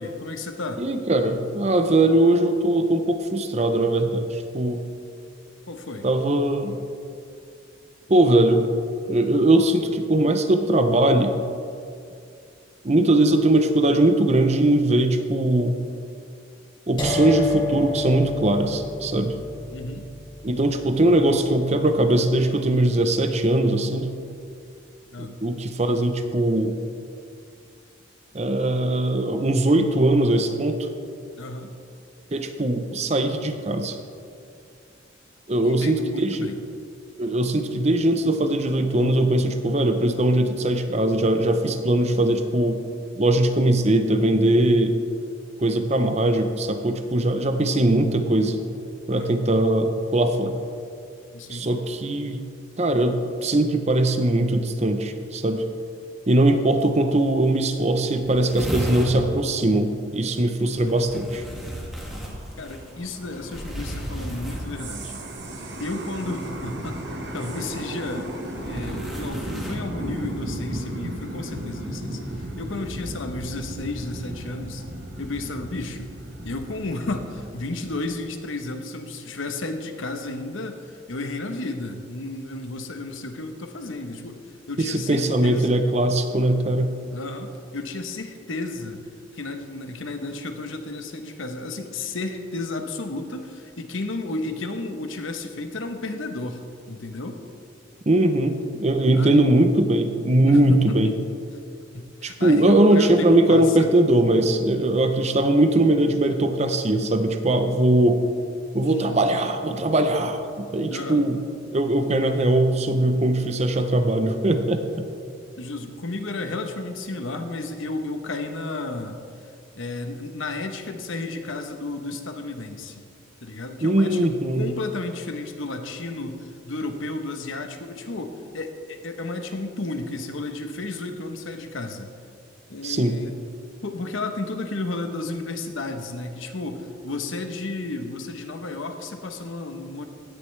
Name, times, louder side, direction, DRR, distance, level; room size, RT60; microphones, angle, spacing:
voice 1, 0.0-0.8 5.7-6.1 19.7-20.1 25.1-25.3 31.4-31.7 35.6-36.6 49.1-49.4 51.3-51.7 62.6-65.2 65.8-67.0 67.3-68.3 68.6-74.9 75.2-76.1 76.4-85.7 87.1-89.0 89.3-97.4 99.1-99.6 100.4-101.4 101.9-103.9 110.8-111.3 115.6-119.2 119.7-123.0 123.4-132.1 132.7-133.4 133.8-140.1, left 2 dB, 80° left, 6 dB, 1.0 m, -33 dB
voice 2, 0.8-4.8 6.0-6.8 8.1-8.7 9.1-11.4 12.8-15.8 16.9-19.3 20.4-24.1 25.2-26.7 28.3-30.9 32.3-34.0 35.5-36.5 37.2-42.8 43.2-45.0 45.6-48.6 49.1-50.6 51.5-52.4 52.8-55.6 56.3-61.4 84.8-86.9 98.1-101.1 102.2-108.2 108.7-111.4 111.7-115.1 123.8-124.6 132.8-133.2, right 1 dB, 35° right, 7 dB, 0.7 m, -20 dB
sound 1, 17.0-22.9, left 2 dB, 25° left, 1.9 m, -31 dB
sound 2, 56.8-56.9 57.2-57.3 57.6-57.7 57.9-59.2 60.7-65.1 66.4-66.7 67.5-69.7, equal, ahead, 1.7 m, -34 dB
sound 3, 61.7-78.2, right 1 dB, 60° right, 1.4 m, -35 dB
16.0 x 10.5 x 3.3 m, 2.4 s
head